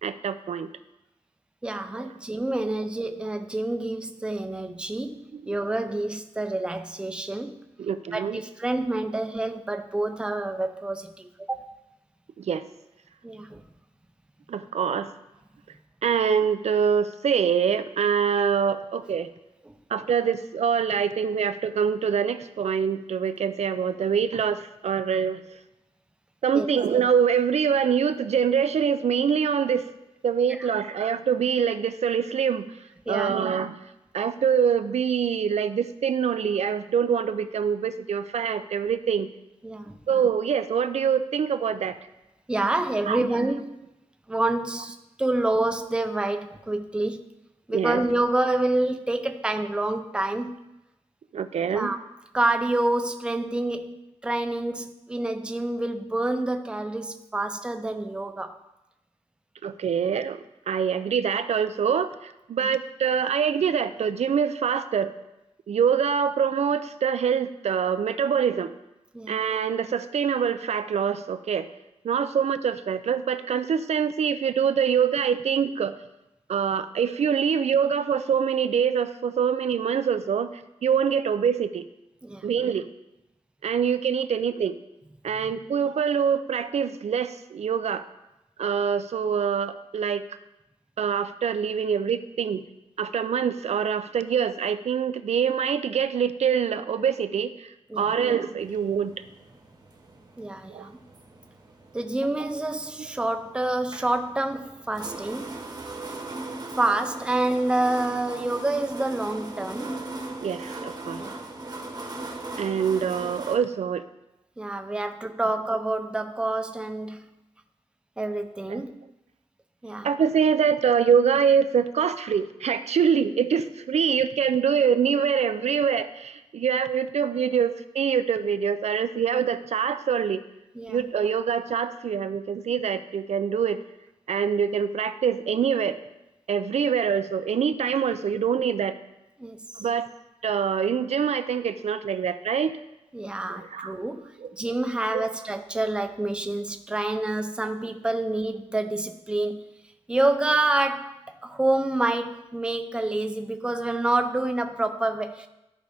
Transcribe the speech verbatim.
at a point. Yeah, gym energy. Uh, gym gives the energy. Yoga gives the relaxation. But Okay. different mental health, but both have a positive. Yes, Yeah. of course. And uh, say, uh, okay, after this all, I think we have to come to the next point. We can say about the weight loss or uh, Yes. something. Now, everyone, youth generation is mainly on this the weight loss. I have to be like this only slim. Yeah. Uh, Yeah. I have to be like this thin only. I don't want to become obesity or fat, everything. Yeah. So, yes, what do you think about that? Yeah, everyone wants to lose their weight quickly because Yes. yoga will take a time, long time. Yeah, Okay. cardio, strengthening trainings in a gym will burn the calories faster than yoga. Okay, I agree that also, but uh, I agree that uh, gym is faster. Yoga promotes the health, uh, metabolism, Yeah, and the sustainable fat loss. Okay, not so much of fat loss, but consistency. If you do the yoga, I think uh, if you leave yoga for so many days or for so many months or so, you won't get obesity yeah, mainly, and you can eat anything. And people who practice less yoga, uh, so uh, like uh, after leaving everything, after months or after years, I think they might get little obesity, or yeah, else you would. yeah, yeah. The gym is a short, uh, short-term fasting, fast, and uh, yoga is the long term. Yes, of course. And uh, also, Yeah, we have to talk about the cost and everything. I Yeah, have to say that uh, yoga is uh, cost free. Actually, it is free. You can do it anywhere, everywhere. You have YouTube videos, free YouTube videos, or else you have the charts only. You, yeah, uh, yoga charts you have. You can see that you can do it, and you can practice anywhere, everywhere also, anytime also. You don't need that. yes. But uh, in gym, I think it's not like that, right? Yeah, true. Gym have a structure like machines, trainers. Some people need the discipline. Yoga at home might make a lazy because we'll not do in a proper way.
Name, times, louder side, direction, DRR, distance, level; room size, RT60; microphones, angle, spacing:
voice 1, 0.0-0.7 2.0-2.1 7.8-8.4 12.4-12.6 14.5-15.1 16.0-19.3 19.9-25.4 26.4-29.9 30.2-32.7 33.1-33.8 34.1-39.3 40.1-42.0 43.1-43.3 47.7-48.0 51.3-52.0 59.6-65.1 65.7-68.7 69.3-71.7 72.0-76.0 76.5-81.9 82.4-82.9 83.6-84.8 85.2-88.1 88.6-90.3 91.0-92.6 93.0-99.1 100.7-100.9 103.0-103.1 110.4-111.2 112.6-114.0 118.7-118.8 120.0-130.4 130.9-133.8 134.3-136.0 136.5-139.0 139.8-140.1 140.4-142.7 143.5-144.0 144.4-144.5 145.1-145.2, right 7 dB, 85° right, 12 dB, 0.5 m, -25 dB
voice 2, 1.6-7.6 8.1-11.7 13.2-13.6 19.7-19.8 26.5-26.7 30.5-30.7 33.1-33.4 39.6-40.0 42.5-43.6 44.3-47.2 47.7-50.6 51.7-52.0 52.3-54.0 54.2-58.6 69.1-69.4 82.2-82.5 85.3-85.5 97.9-98.1 100.4-100.9 101.9-105.5 106.8-110.1 111.2-111.4 114.6-117.2 118.2-119.0 119.8-120.1 130.8-131.0 139.4-139.6 143.1-149.7 150.1-155.5, right 2 dB, 10° right, 7 dB, 0.5 m, -27 dB
sound 1, 98.6-113.6, right 2 dB, 40° right, 1.0 m, -39 dB
14.0 x 5.2 x 3.5 m, 0.93 s
wide cardioid pair, 165°, 11 cm